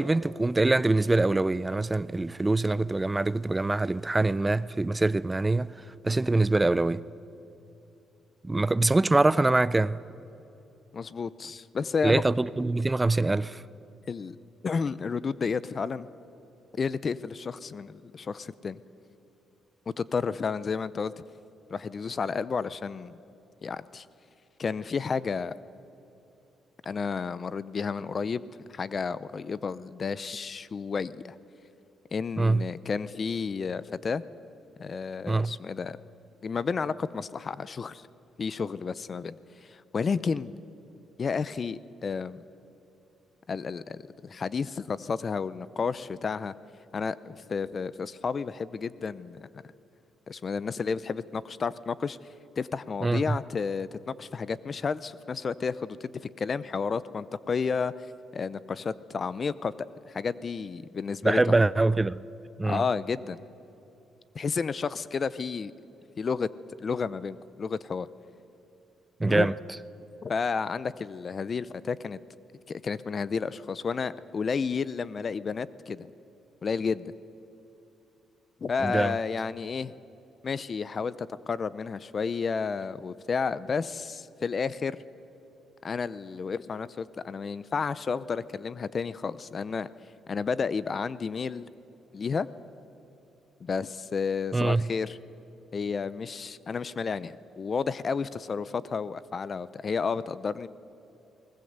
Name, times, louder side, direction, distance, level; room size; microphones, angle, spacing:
voice 1, 0.0-5.7 6.0-7.0 8.4-10.0 12.0-13.6 32.4-32.6 35.3-35.5 53.0-53.4 61.2-62.2 62.6-62.8 69.2-69.5 78.8-79.2 94.5-94.8, right 2 dB, 15° right, 0.5 m, -24 dB
voice 2, 10.9-12.2 14.1-14.4 14.6-16.1 16.7-18.8 19.9-21.1 21.7-23.2 23.6-24.1 24.6-25.5 26.9-28.4 28.7-31.4 32.1-34.2 34.8-36.0 36.4-38.0 38.4-40.5 41.2-42.4 43.5-46.5 46.9-49.5 50.3-52.2 52.6-58.1 58.3-59.7 60.1-61.4 62.6-63.4 64.3-65.7 66.2-66.5 66.8-68.1 69.3-69.5 70.2-72.2 72.7-76.1 76.6-77.1 78.6-79.9 80.4-85.0 85.8-89.9 90.3-91.7 92.1-92.5 93.6-95.2 95.7-100.7, left 5 dB, 40° left, 0.6 m, -31 dB
20.5 x 19.5 x 8.1 m
cardioid pair, 90°, 0 cm